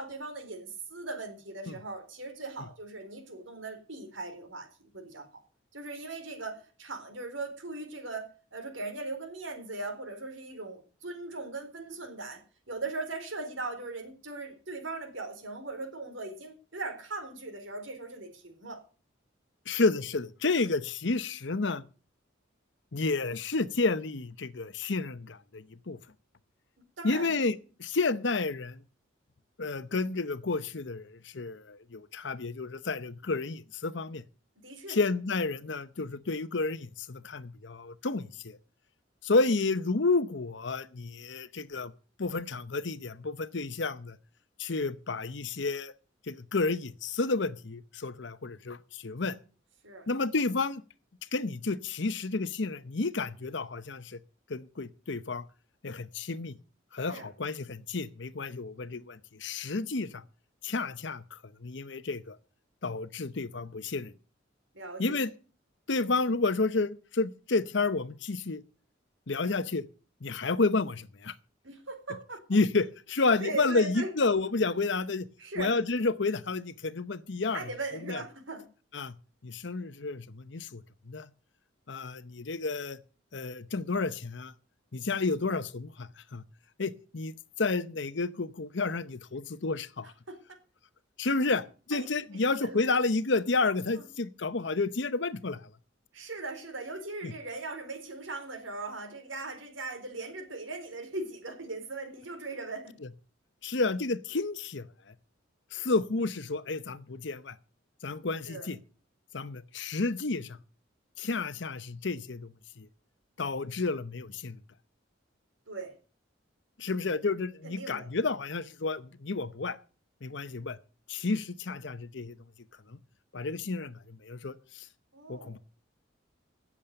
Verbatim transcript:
对方的隐私的问题的时候，嗯、其实最好就是你主动的避开这个话题会比较好。就是因为这个场，就是说出于这个呃说给人家留个面子呀，或者说是一种尊重跟分寸感，有的时候在涉及到就是人就是对方的表情或者说动作已经有点抗拒的时候，这时候就得停了。是的，是的，这个其实呢也是建立这个信任感的一部分，因为现代人呃跟这个过去的人是有差别，就是在这个个人隐私方面。现代人呢，就是对于个人隐私的看得比较重一些，所以如果你这个不分场合地点、不分对象的去把一些这个个人隐私的问题说出来，或者是询问，是，那么对方跟你就其实这个信任，你感觉到好像是跟对方也很亲密、很好，关系很近，没关系，我问这个问题，实际上恰恰可能因为这个导致对方不信任你。因为对方如果说是说这天我们继续聊下去，你还会问我什么呀？你是吧？你问了一个我不想回答的，我要真是回答了，你肯定问第二个，对不对？啊，你生日是什么？你属什么的？啊，你这个呃挣多少钱啊？你家里有多少存款啊？哎，你在哪个股股票上你投资多少？是不是？这这，你要是回答了一个，第二个他就搞不好就接着问出来了。是的，是的，尤其是这人要是没情商的时候，哈，这个家这家就连着怼着你的这几个隐私问题就追着问。是，是啊，这个听起来似乎是说，哎，咱们不见外，咱关系近，咱们实际上恰恰是这些东西导致了没有信任感。对，是不是？就是你感觉到好像是说你我不爱，没关系问。其实恰恰是这些东西可能把这个信任感就没有，说我恐怕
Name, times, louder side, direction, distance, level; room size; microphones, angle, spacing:
voice 1, 0.0-4.7 4.9-5.3 5.7-12.4 12.7-18.8 27.0-27.3 34.6-35.0 49.8-50.1 57.1-57.3 64.7-65.2 71.6-72.4 73.4-74.1 75.4-75.7 77.5-78.7 90.3-90.4 91.9-92.1 92.6-92.8 94.0-94.1 96.1-103.0 108.5-108.7 115.7-115.9 117.6-118.1 125.1-125.6, right 3 dB, 75° right, 4.1 m, -39 dB
voice 2, 19.7-21.8 22.9-26.0 27.0-28.8 29.6-34.2 34.9-38.6 39.2-41.9 42.2-44.2 44.6-45.9 46.3-49.4 50.1-50.8 51.3-54.2 54.5-55.5 55.8-56.6 56.9-60.2 60.6-62.4 62.8-64.1 65.0-65.3 65.9-68.6 69.3-69.9 70.2-71.3 72.5-75.3 75.5-77.7 78.0-78.2 78.9-79.1 79.4-81.3 81.9-83.0 83.3-84.5 84.9-86.4 86.8-90.1 91.2-95.7 97.2-97.3 103.6-104.9 105.7-107.6 108.0-108.8 109.3-110.6 111.2-112.9 113.4-114.6 116.8-119.8 120.2-120.8 121.1-122.3 122.9-123.0 123.3-124.9 125.3-125.6, left 3 dB, 65° left, 0.8 m, -31 dB
17.5 x 7.4 x 6.7 m
head